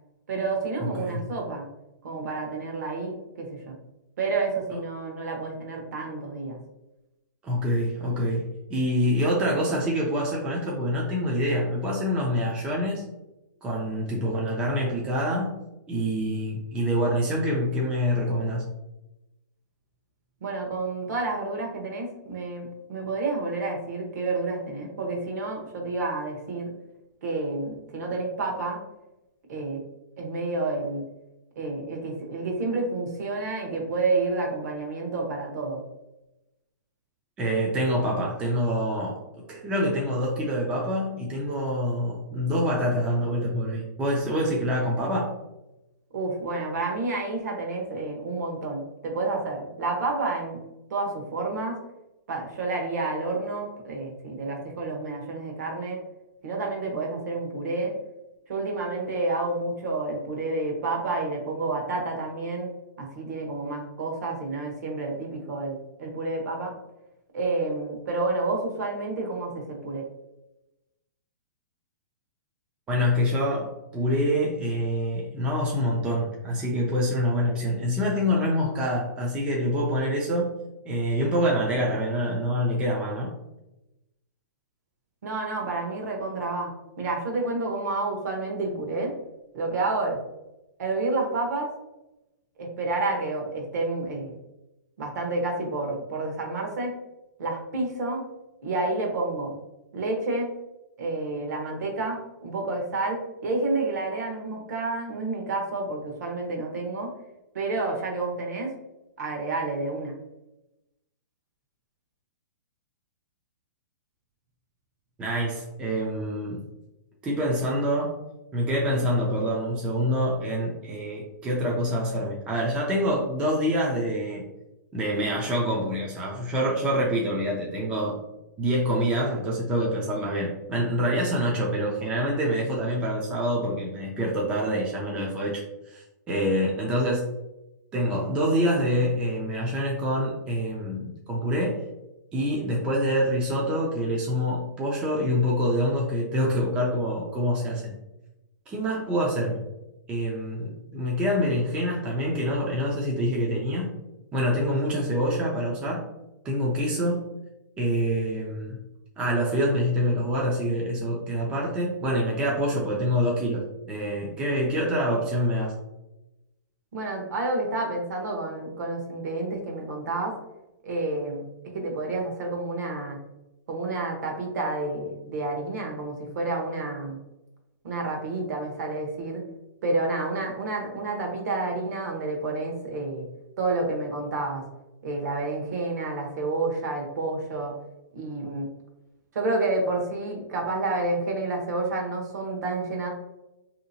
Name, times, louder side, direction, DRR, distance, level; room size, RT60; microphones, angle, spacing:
voice 1, 0.3-1.7 2.0-3.8 4.2-6.6 20.4-26.7 27.2-28.8 29.5-29.8 30.2-31.1 31.6-35.8 46.1-50.6 50.9-51.8 52.3-56.0 56.4-57.9 58.5-62.7 63.0-66.7 67.3-70.1 85.2-89.2 89.5-90.2 90.8-91.7 92.6-94.4 95.0-96.9 97.4-98.2 98.6-99.6 99.9-100.5 101.0-107.1 107.5-108.7 109.2-110.1 166.9-170.4 170.8-171.4 171.7-173.2 173.7-177.2 177.8-179.4 179.8-183.3 183.6-184.6 185.0-187.7 188.1-188.7 189.3-193.1, right 3 dB, 60° right, 1 dB, 1.0 m, -29 dB
voice 2, 0.8-1.2 4.7-4.8 7.4-13.0 13.6-15.6 15.9-18.7 37.4-45.3 72.9-80.5 80.9-83.3 115.2-116.7 117.2-118.2 118.5-124.5 124.9-128.2 128.6-137.3 137.9-141.8 142.3-147.9 148.7-149.7 150.1-153.9 154.3-156.0 156.4-157.3 157.8-158.8 159.2-165.7, equal, 10° right, -3 dB, 0.4 m, -26 dB
3.3 x 2.8 x 2.7 m, 0.94 s
hypercardioid pair, 160°, 10 cm